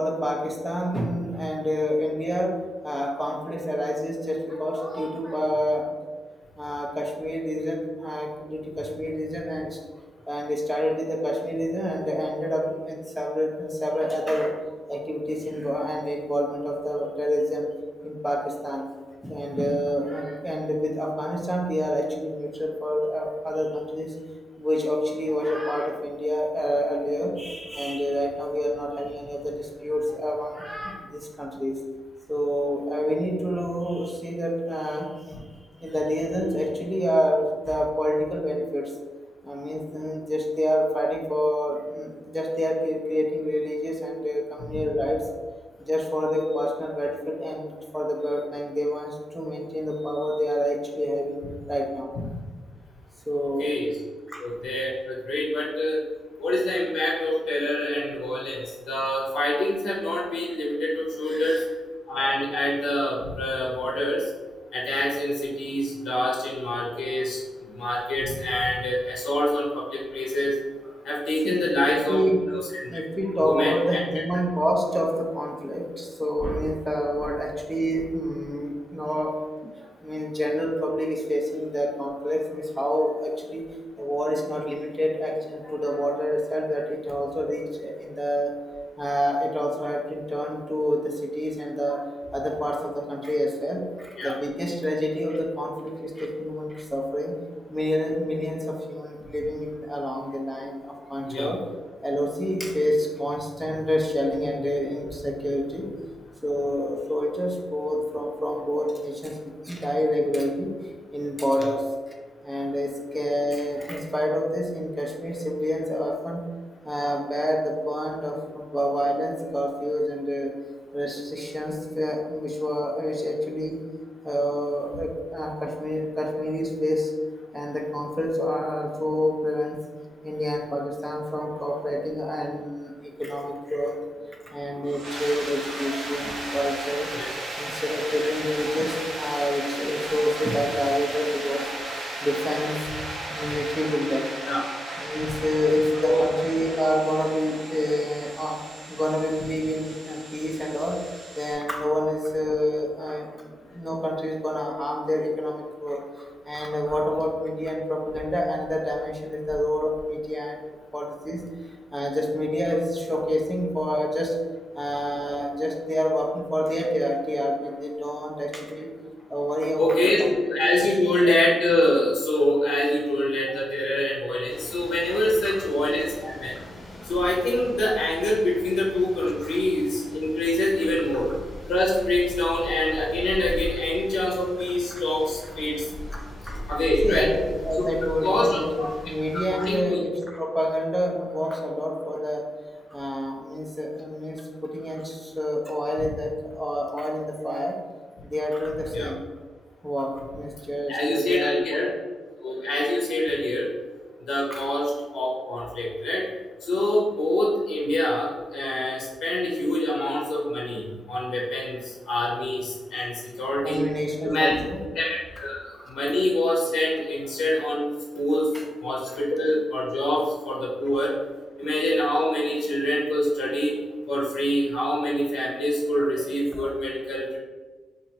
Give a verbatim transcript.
the Pakistan and uh, India uh, conflicts arises just because due to uh, uh, Kashmir region, uh, due to Kashmir region and and they started with the Kashmir region and they ended up in several several other activities in, and the involvement of the terrorism in Pakistan. And uh, and with Afghanistan, we are actually neutral for uh, other countries, which actually was a part of India uh, earlier. And uh, right now, we are not having any of the disputes among these countries. So uh, we need to see that uh, the reasons actually are the political benefits. I mean, uh, just they are fighting for, mm, just they are cre- creating religious and uh, communal rights just for their personal benefit and for the vote bank. They want to maintain the power they are actually having right now. So, Okay, so that was great. But uh, what is the impact of terror and violence? The fightings have not been limited to shoulders and at the uh, borders. Attacks in cities, blasts in markets, markets, and uh, assaults on public places have taken the lives if of we innocent if we talk women about the and human children. cost of the conflict, so means the what actually mm, no means general public is facing the conflict means how actually the war is not limited action to the water itself, that it also reached in the uh, it also have been turned to the cities and the other parts of the country as well. The Yeah. biggest tragedy of the conflict is the human suffering. Million, millions of humans living in, along the line of Yeah. control. L O C faced constant shelling and uh, insecurity. So soldiers both from, from both nations die regularly in borders. And is ca- in spite of this, in Kashmir, civilians often uh, bear the brunt of violence, curfews, and uh, restrictions, uh, which were which actually uh, uh, Kashmir Kashmiris face, and the conflicts are also prevents India and Pakistan from cooperating and economic growth and uh, trade, education, culture. Instead of taking villages, uh, resources are targeted towards defense military buildup. Yeah. Means uh, if the country are gonna be uh, uh, gonna be living in uh, peace and all, then no one is uh, uh, no country is gonna harm their economic growth. And uh, what about media and propaganda? Another dimension is the role of media and policies. Uh, just media is showcasing for just uh, just they are working for their T R P. They don't actually uh, worry about the Okay, as you told that, uh, so as you told that the terror and violence. So whenever such violence happen, so I think the anger between the two countries increases even more. Trust breaks down, and again and again, any chance of peace talks fades away. see, Right. as, as So I the told you, cost of media, media and uh, conflict. its propaganda works a lot for the uh, means uh, means putting in uh, oil in the uh, oil in the fire. They are doing the Yeah. same work. Means just As you uh, they said are earlier, putting. so as you said earlier, the cost of conflict, right? So both India uh, spend huge amounts of money on weapons, armies, and security. Ammunitions Imagine also. that uh, money was sent instead on schools, hospital, or jobs for the poor. Imagine how many children could study for free, how many families could receive good medical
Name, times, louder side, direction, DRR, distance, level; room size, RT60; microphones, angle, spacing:
voice 1, 0.0-2.6 2.8-5.9 6.6-9.8 10.3-14.5 14.9-17.7 18.0-18.8 19.2-24.1 24.6-29.5 29.8-31.8 32.3-35.1 35.8-38.9 39.4-45.2 45.9-51.4 51.7-52.1 53.3-53.7 54.3-54.4 58.5-58.7 61.3-61.6 71.4-71.7 72.1-72.4 72.9-79.3 80.0-83.6 84.0-88.5 89.0-92.0 92.3-93.9 94.2-97.3 97.7-100.7 101.1-101.6 102.0-105.9 106.4-109.3 109.7-110.7 111.1-111.8 112.4-116.4 116.8-120.5 120.9-123.8 124.2-127.1 127.5-129.8 130.2-132.8 133.2-133.9 134.5-137.1 137.6-141.7 142.2-142.8 143.3-144.3 145.0-148.6 148.9-151.0 151.4-156.0 156.5-160.6 160.9-161.4 161.9-164.3 164.8-168.9 169.3-170.3 170.8-170.9 175.4-175.5 179.2-179.6 184.9-185.0 185.4-185.5 186.1-186.6 187.0-192.4 192.9-197.7 198.3-199.2 199.8-201.9 204.5-204.7 212.9-213.0 213.6-214.8 215.8-215.9 218.5-218.6, equal, 5° right, 0 dB, 0.5 m, -27 dB
voice 2, 53.6-54.0 54.4-56.0 56.4-61.6 62.1-64.3 64.7-67.4 67.8-70.5 71.0-72.2 72.9-73.0 73.4-74.0 94.2-94.3 101.3-101.5 111.6-111.7 135.9-136.0 137.2-137.3 144.5-144.6 146.0-146.2 153.0-153.1 169.8-176.6 177.0-181.3 181.7-185.9 186.7-187.3 188.2-188.6 189.7-190.0 198.9-199.1 200.9-201.9 202.4-203.7 204.3-206.2 206.6-213.8 214.2-214.5 214.9-217.9 218.1-218.4 218.8-221.1 221.6-223.7 224.1-227.4, left 1 dB, 70° left, -3 dB, 0.7 m, -25 dB
sound 1, 134.9-151.5, right 1 dB, 70° right, 1.0 m, -35 dB
sound 2, 174.5-189.8, left 1 dB, 35° left, 0.9 m, -39 dB
2.8 x 2.5 x 4.0 m, 1.3 s
wide cardioid pair, 170°, 0 cm